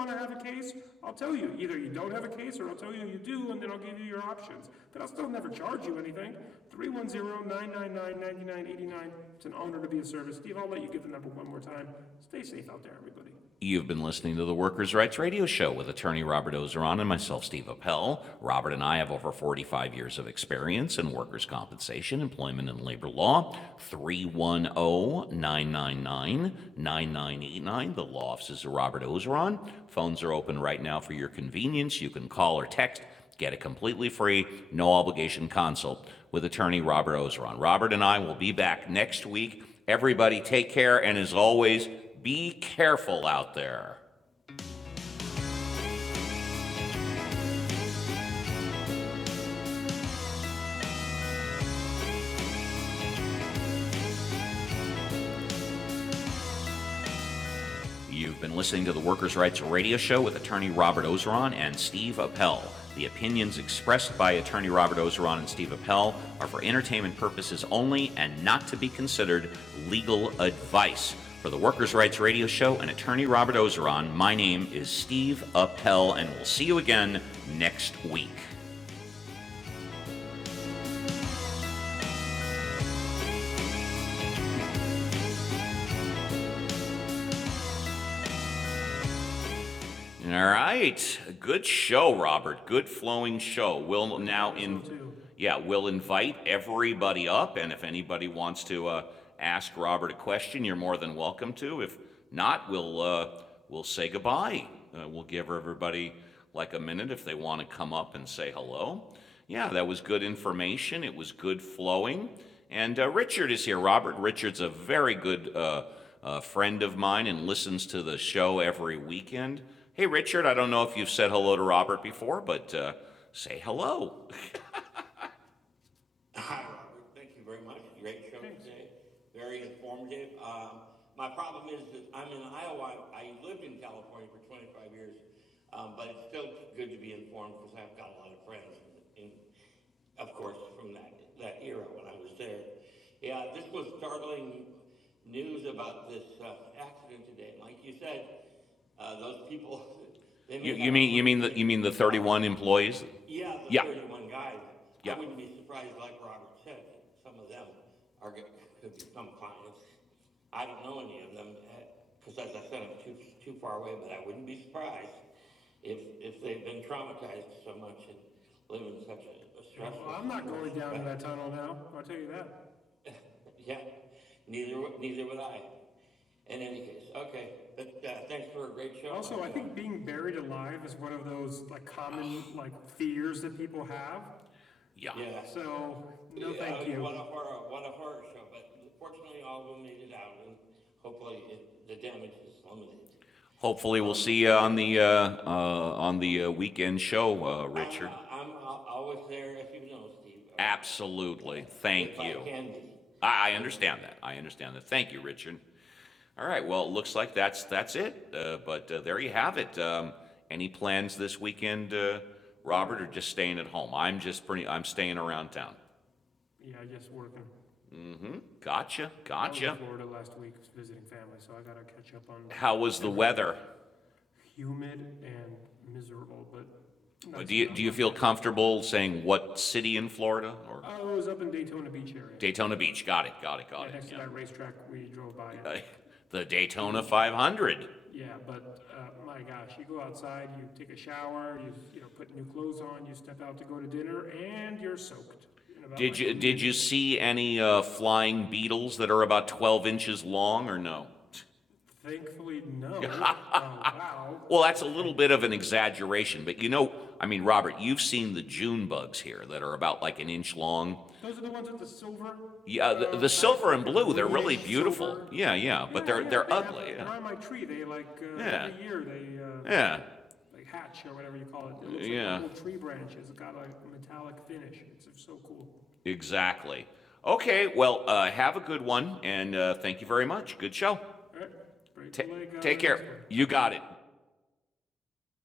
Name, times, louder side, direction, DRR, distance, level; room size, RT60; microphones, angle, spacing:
voice 1, 0.0-9.1 9.4-11.9 12.3-13.3 94.2-95.2 128.4-128.6 169.7-172.5 179.1-184.3 184.6-184.9 185.5-187.1 212.7-212.9 216.6-217.5 219.4-222.5 223.0-223.2 224.4-226.7 227.2-228.2 230.8-232.4 233.8-235.7 236.8-237.0 238.1-245.2 245.7-246.7 252.0-253.3 253.5-254.5 255.0-255.1 261.2-262.4 262.9-265.3 265.9-269.7 270.5-275.7 281.3-281.5 281.9-283.5, left 6 dB, 85° left, -3 dB, 2.6 m, -40 dB
voice 2, 13.6-33.0 33.4-39.5 39.9-41.9 42.2-44.0 44.5-94.8 95.4-99.1 99.4-101.9 102.3-103.3 103.7-104.7 104.9-106.1 106.5-109.1 109.5-112.3 112.7-115.9 116.2-119.6 120.0-122.9 123.3-125.3 150.6-153.1 153.7-153.8 155.0-155.1 185.0-185.2 193.6-197.8 200.6-202.4 203.2-204.0 204.2-205.6 206.0-206.1 206.4-210.1 210.5-212.2 212.6-215.7 217.9-219.8 222.5-223.6 227.3-230.8 232.4-234.2 235.6-235.8 236.3-237.9 246.0-251.1 251.3-251.4 253.0-253.9 254.5-256.9 257.2-261.0 262.7-267.1 268.4-268.7 269.6-270.0 271.8-272.4 276.0-276.8 277.2-281.0 282.1-282.3 282.6-283.0 283.3-284.0, left 5 dB, 30° left, 9 dB, 0.7 m, -29 dB
voice 3, 126.3-128.9 129.3-130.8 131.1-139.8 140.2-148.3 149.0-150.1 150.5-152.3 153.3-154.7 155.0-157.0 157.2-157.7 158.2-160.0 160.5-161.8 162.2-170.2 170.4-171.0 173.0-173.2 173.6-173.9 174.1-175.7 176.5-179.6 185.1-185.5 186.4-190.6 191.0-193.0 193.5-193.7 194.0-194.3 194.6-194.8 196.3-196.4 197.7-201.6 202.0-202.9 203.5-203.9, right 2 dB, 50° right, 1 dB, 4.6 m, -44 dB
28.5 x 17.0 x 6.5 m, 1.2 s
wide cardioid pair, 160°, 0 cm